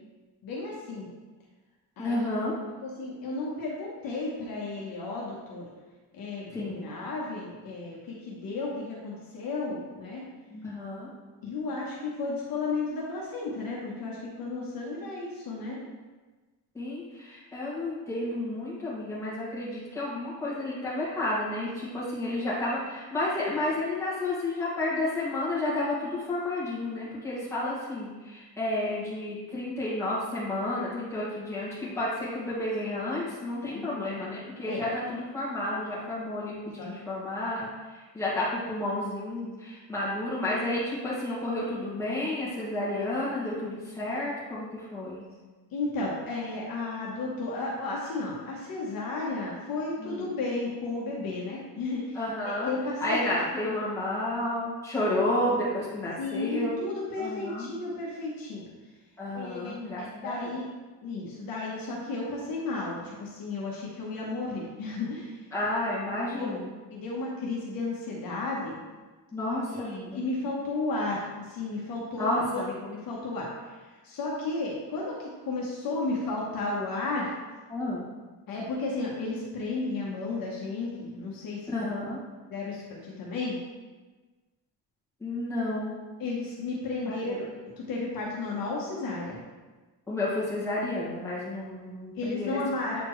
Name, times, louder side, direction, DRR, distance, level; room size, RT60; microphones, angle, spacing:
voice 1, 0.4-1.1 2.0-2.3 2.8-5.7 6.1-10.2 11.4-15.8 33.7-34.0 34.7-34.8 36.8-36.9 45.7-52.2 52.4-53.5 54.9-55.3 56.2-58.7 59.3-60.6 61.0-65.4 66.3-66.5 66.9-68.8 69.7-73.5 74.0-77.3 78.5-81.9 82.5-83.6 86.2-87.5 87.9-89.4 92.1-93.0, left 3 dB, 55° left, -4 dB, 1.3 m, -33 dB
voice 2, 2.0-2.5 6.5-6.9 10.5-11.1 16.7-45.2 50.0-50.2 52.2-52.7 53.0-56.8 57.2-57.7 59.2-60.6 65.5-66.7 69.3-70.2 72.2-72.7 77.7-78.0 81.7-82.2 85.2-85.9 87.1-87.4 90.1-92.6, left 1 dB, 5° left, -9 dB, 1.9 m, -31 dB
8.2 x 4.3 x 3.2 m, 1.3 s
cardioid pair, 170°, 41 cm